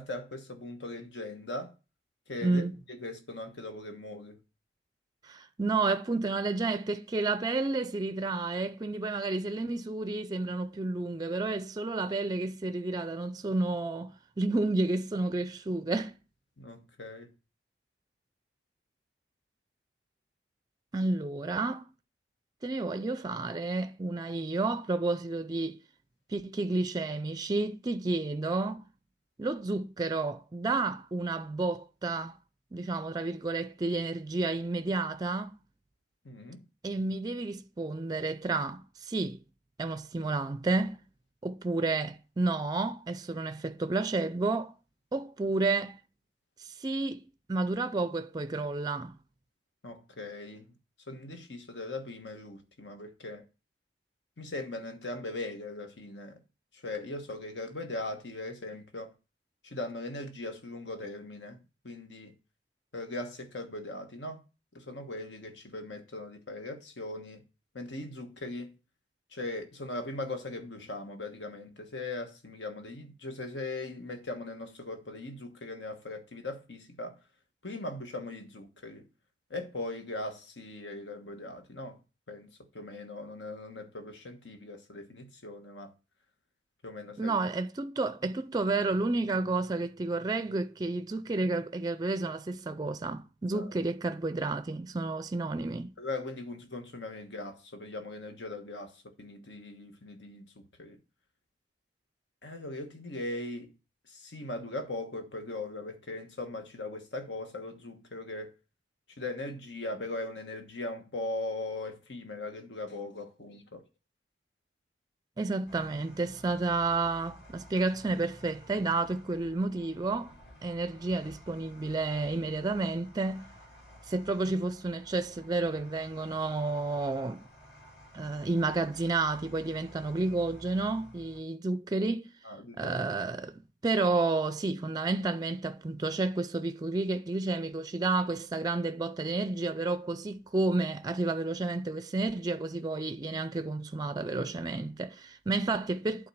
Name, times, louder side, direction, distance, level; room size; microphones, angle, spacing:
voice 1, 0.0-1.7 2.3-4.4 16.6-17.3 36.2-36.6 49.8-50.7 51.1-53.4 54.4-56.4 56.7-59.1 59.6-61.6 61.8-62.4 62.9-64.4 64.7-67.4 67.7-68.8 69.3-77.2 77.6-79.1 79.5-82.0 82.3-85.9 86.8-87.4 93.5-93.7 96.0-101.0 102.4-103.8 104.1-108.5 109.2-113.8 132.4-133.0, left 2 dB, 85° left, 1.4 m, -39 dB
voice 2, 2.4-2.7 5.2-16.1 20.9-21.8 22.6-25.8 26.3-28.8 29.4-32.4 32.7-35.6 36.8-39.4 39.8-41.0 41.4-44.7 45.1-46.0 46.8-47.2 47.5-49.1 87.2-95.9 115.4-120.3 120.6-123.5 124.1-127.4 128.1-132.3 132.8-133.5 133.8-146.3, right 3 dB, 20° right, 0.4 m, -31 dB
sound 1, 115.7-131.4, equal, 60° left, 3.0 m, -53 dB
8.7 x 3.7 x 6.3 m
head